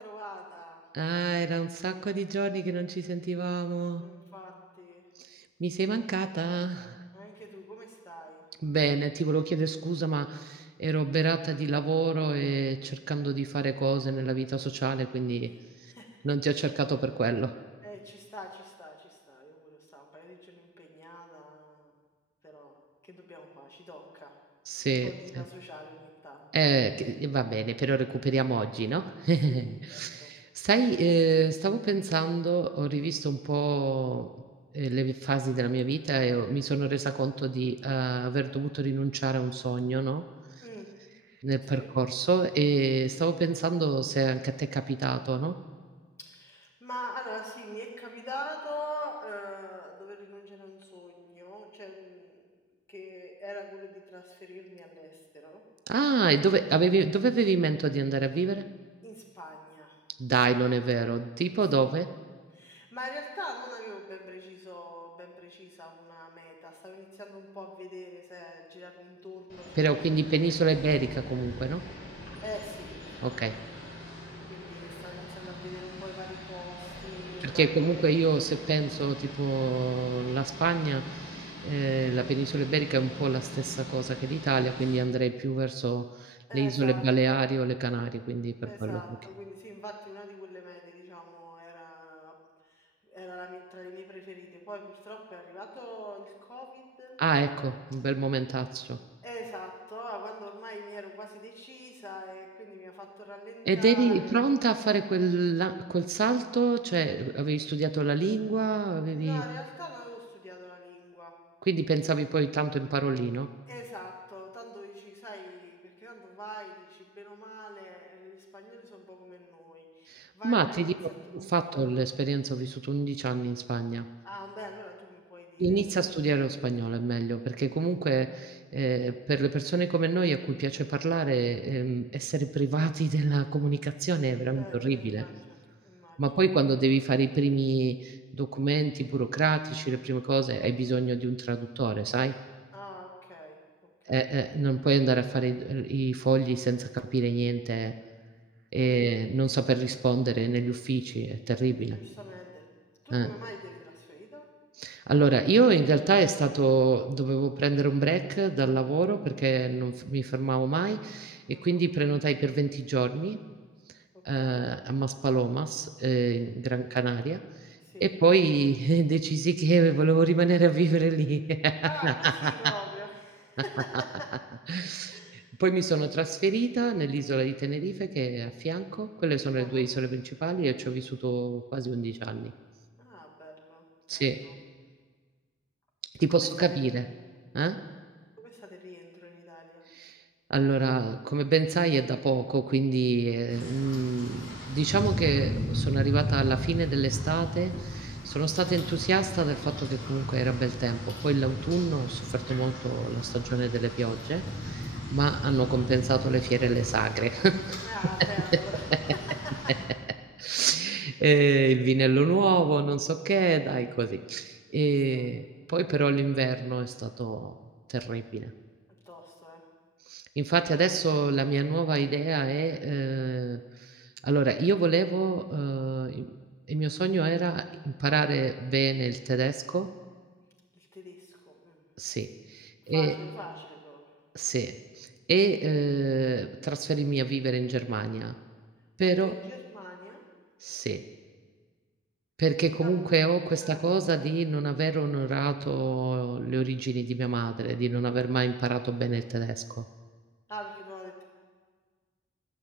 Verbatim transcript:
Trovata. Eh, era un sacco di giorni che non ci sentivamo. Infatti. Mi sei mancata. Anche tu, come stai? Bene, ti volevo chiedere scusa, ma ero oberata di lavoro e cercando di fare cose nella vita sociale, quindi non ti ho cercato per quello. Eh, ci sta, ci sta, ci sta. Io pure stavo un paio di giorni impegnata, però che dobbiamo fa'? Ci tocca. Un po' Sì, di vita sì. sociale ogni tanto. Eh, che va bene, però recuperiamo oggi, no? Sì, certo. Sai, ehm, stavo pensando, ho rivisto un po', ehm, le v fasi della mia vita e ho mi sono resa conto di, uhm, aver dovuto rinunciare a un sogno, no, Mh. nel Sì. percorso e stavo pensando se anche a te è capitato, no? Ma allora sì, mi è capitato, uhm, dover rinunciare a un sogno, cioè, mhmm, che era quello di trasferirmi all'estero. Ah, e dove avevi dove avevi in mento di andare a vivere? In Spagna. Dai, non è vero. Tipo Sì. dove? Ma in realtà non avevo ben preciso ben precisa una meta, stavo iniziando un po' a vedere, sai, a girarmi intorno Però quindi su penisola iberica comunque, no? eh sì. Okay. Quindi stavo iniziando a vedere un po' i vari posti, i Perché vari comunque io se penso tipo la Spagna, ehm, la penisola iberica è un po' la stessa cosa che l'Italia, quindi andrei più verso le isole esatto. Baleari o le Canarie, quindi per quello che ho Esatto, chie quindi sì, infatti una di quelle mete diciamo era era la mia tra le mie preferite. Poi purtroppo è arrivato il Covid. Ah, ecco, un bel momentaccio. Esatto, a quando ormai mi ero quasi decisa e quindi mi ha fatto Ed eri rallentare. pronta a fare quel la quel salto? Cioè, avevi studiato la lingua, No, in avevi realtà non avevo studiato la lingua. quindi pensavi: "Poi tanto imparo lì", no? Esatto, tanto dici sai perché tanto vai, dici bene o male, ehm, gli spagnoli son un po' come noi. Vai, Ma ti dico, inizi a ho fatto tutto. l'esperienza, ho vissuto undici anni in Spagna. Ah beh, allora tu mi puoi Inizia a dire studiare lo spagnolo, è meglio, perché comunque, ehm, per le persone come noi a cui piace parlare, ehm, essere privati della comunicazione è veramente eh, orribile. immagino, Ma poi immagino. quando devi fare i primi documenti burocratici, le prime cose, hai bisogno di un traduttore, sai? Ah okay, okay. Eh, eh, non puoi andare a fare i i fogli senza capire niente Mh, e non saper rispondere negli uffici, è terribile. giustamente. Tu come Eh. mai ti eri trasferita? Allora, io in realtà è stato dovevo prendere un break dal lavoro perché non f mi fermavo mai e quindi prenotai per venti giorni, Okay, ehm, a Maspalomas, ehm, in Gran Canaria, e sì. poi decisi che volevo rimanere a vivere lì. Ah, così proprio. Poi mi sono trasferita nell'isola di Tenerife che è a fianco, quelle sono le due Ah-ah. isole principali e ci ho vissuto quasi undici anni. Ah, bello, bello. Sì. Ti Com'è posso stato capire. Eh? com'è stato il rientro in Italia? Allora, come ben sai è da poco, quindi, ehm, diciamo che sono arrivata alla fine dell'estate, sono stata entusiasta del fatto che comunque era bel tempo. Poi l'autunno ho sofferto molto la stagione delle piogge, ma hanno compensato le fiere e le sagre. Ah beh, allora. Ehm, il vinello nuovo, non so che, dai così. Ci sta. Ehm, poi però l'inverno è stato terribile. È tosto, eh. Infatti adesso la mia nuova idea è ehm, allora io volevo uhm, i il mio sogno era imparare bene il tedesco. Il tedesco, mh. Sì, Facile, e facile proprio. sì, e, ehm, trasferirmi a vivere in Germania. Però In Germania? sì. Perché Da comunque ho questa cosa di non aver onorato le origini di mia madre, di non aver mai imparato bene il tedesco. Ah, perché tu hai detto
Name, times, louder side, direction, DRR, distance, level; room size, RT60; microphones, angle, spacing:
voice 1, 0.0-0.8 4.0-5.0 7.1-8.4 15.4-15.6 15.9-16.3 16.6-16.7 17.8-21.9 22.4-22.8 23.0-24.3 24.9-26.5 29.5-29.6 29.9-30.3 40.6-40.9 41.7-41.9 46.2-52.5 52.9-55.6 59.0-59.9 61.8-61.9 62.5-70.3 70.7-70.8 72.4-73.3 74.5-78.1 86.5-87.4 88.6-92.4 92.6-97.2 99.2-104.4 109.1-111.3 113.7-120.9 121.7-121.9 124.2-126.1 134.5-135.6 135.8-136.4 142.7-143.6 144.1-144.2 148.8-149.1 151.8-152.6 153.0-154.5 161.5-161.8 164.3-164.7 167.8-168.1 171.8-174.3 175.1-175.5 179.6-179.9 183.0-184.6 186.3-186.9 188.4-189.8 203.4-203.7 207.8-208.9 209.4-209.7 211.0-211.2 215.1-215.3 219.0-219.6 230.7-231.9 232.8-234.2 239.0-240.2 242.8-242.9 243.6-243.8 250.5-251.2, equal, 15° left, 1 dB, 1.6 m, -43 dB
voice 2, 0.9-4.0 5.3-7.0 8.6-15.5 16.2-17.6 24.7-25.4 26.5-34.3 34.7-40.2 41.4-45.6 55.9-58.8 60.2-62.1 69.8-71.9 73.2-73.6 77.4-89.0 97.2-99.0 103.7-109.4 111.7-113.6 120.1-120.9 121.3-124.0 125.6-135.2 136.2-142.3 144.1-147.9 148.7-152.0 153.1-153.3 154.8-163.4 164.2-167.4 168.0-172.5 174.7-182.5 184.1-184.4 186.2-187.0 187.5-187.8 189.9-190.2 190.5-207.9 208.2-208.6 208.9-209.0 210.4-217.5 217.9-218.5 220.1-226.3 226.7-229.9 232.0-233.2 234.3-238.4 239.0-239.3 240.6-241.1 242.4-249.8, right 4 dB, 50° right, 10 dB, 0.4 m, -27 dB
sound 1, 69.5-85.0, left 1 dB, 55° left, 4.6 m, -43 dB
Rain, 193.5-209.8, equal, 75° left, 4.2 m, -35 dB
14.5 x 7.6 x 7.2 m, 1.5 s
head